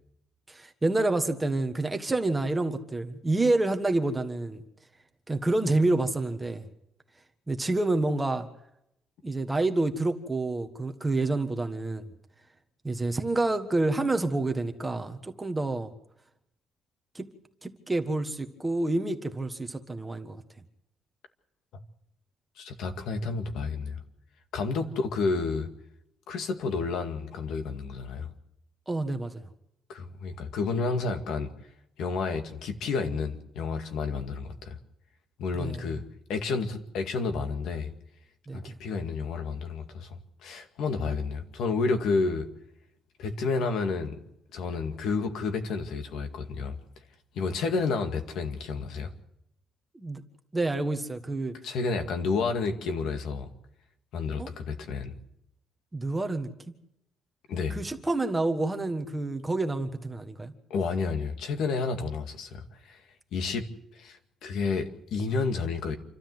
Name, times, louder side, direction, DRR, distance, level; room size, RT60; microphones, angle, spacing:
voice 1, 0.5-4.6 5.3-6.7 7.5-8.5 9.2-12.1 12.8-15.9 17.1-17.3 17.6-20.4 28.9-29.4 35.5-35.9 38.5-38.7 49.9-50.2 50.5-51.5 54.4-54.5 55.9-56.5 57.7-60.5, right 2 dB, 10° right, 7 dB, 1.6 m, -28 dB
voice 2, 22.6-24.0 24.5-25.7 26.3-28.3 29.9-31.5 32.0-34.8 35.4-36.0 36.3-37.9 38.5-42.5 43.2-44.2 44.5-46.8 47.3-49.1 51.6-53.5 54.1-55.1 57.5-57.8 60.7-63.0 63.3-63.6 64.0-66.0, left 4 dB, 75° left, 6 dB, 2.1 m, -30 dB
28.0 x 13.0 x 7.8 m, 0.81 s
cardioid pair, 145°, 0 cm